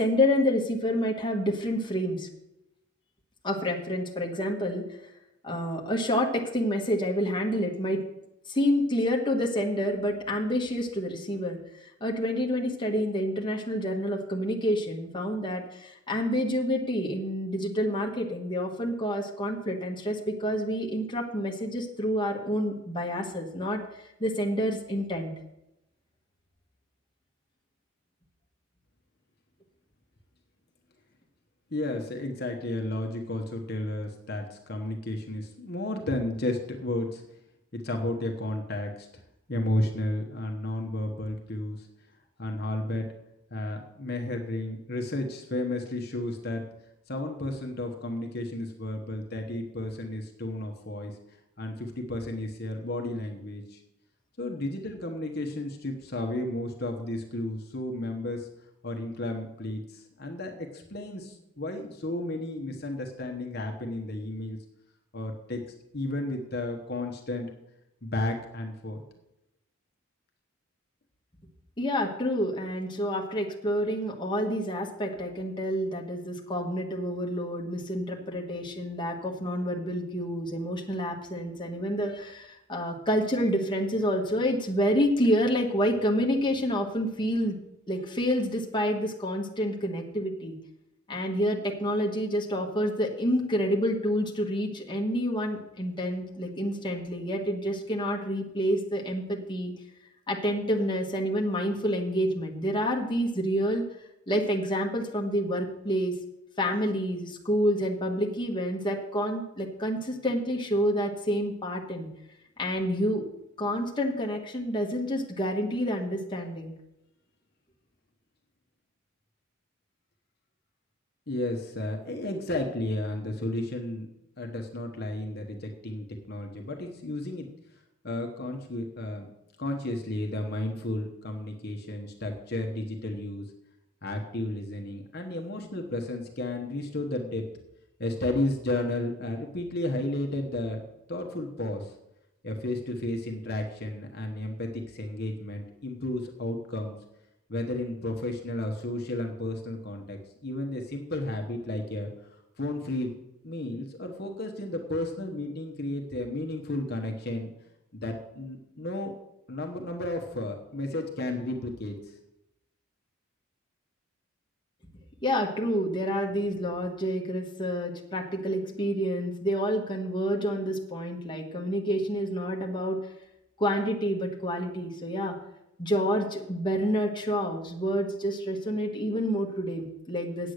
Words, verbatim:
sender and the receiver might have different frames of reference. For example, uh, a short texting message, I will handle it, might seem clear to the sender but ambitious to the receiver. A twenty twenty study in the International Journal of Communication found that ambiguity in digital marketing, they often cause conflict and stress because we interrupt messages through our own biases, not the sender's intent. Yes, exactly. A logic also tells us that communication is more than just words. It's about a context, emotional and non-verbal cues. And Albert uh, Mehring research famously shows that seven percent of communication is verbal, thirty-eight percent is tone of voice, and fifty percent is your body language. So digital communication strips away most of these clues, so members are incomplete, and that explains why so many misunderstandings happen in the emails or text, even with the constant back and forth. Yeah, true. And so, after exploring all these aspects, I can tell that is this cognitive overload, misinterpretation, lack of nonverbal cues, emotional absence, and even the uh, cultural differences. Also, it's very clear like why communication often feel like fails despite this constant connectivity. And here, technology just offers the incredible tools to reach anyone intent like instantly. Yet, it just cannot replace the empathy, attentiveness, and even mindful engagement. There are these real life examples from the workplace, families, schools, and public events that con- like consistently show that same pattern. And you constant connection doesn't just guarantee the understanding. Yes, uh, e- exactly. And the solution uh, does not lie in the rejecting technology, but it's using it uh, conscious, uh, consciously. The mindful communication, structured digital use, active listening, and emotional presence can restore the depth. A studies journal uh, repeatedly highlighted the thoughtful pause. A face-to-face interaction and empathic engagement improves outcomes whether in professional or social and personal context. Even a simple habit like a phone free meals or focused in the personal meeting create a meaningful connection that n- no number number of uh, message can replicate. Yeah, true. There are these logic, research, practical experience. They all converge on this point. Like communication is not about quantity but quality. So yeah, George Bernard Shaw's words just resonate even more today. Like the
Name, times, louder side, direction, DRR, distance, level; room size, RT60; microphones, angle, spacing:
voice 1, 0.0-2.3 3.4-5.1 5.4-8.0 8.5-25.3 71.8-87.6 87.9-90.6 91.1-99.7 100.3-103.8 104.3-106.2 106.6-112.1 112.6-113.2 113.6-116.7 165.2-173.0 173.6-175.3 175.8-180.5, equal, 20° left, -1 dB, 1.3 m, -28 dB
voice 2, 31.7-37.2 37.7-39.2 39.5-41.9 42.4-43.1 43.5-46.7 47.1-51.1 51.6-53.8 54.4-58.5 58.8-64.6 65.1-65.7 65.9-67.5 68.0-69.0 121.3-124.1 124.4-127.5 128.0-129.3 129.6-133.4 134.0-137.5 138.0-140.8 141.1-141.9 142.4-147.0 147.5-152.1 152.6-153.1 153.4-157.5 157.9-159.1 159.5-162.0, left 1 dB, 45° left, 3 dB, 1.1 m, -33 dB
9.1 x 8.2 x 6.5 m, 0.86 s
head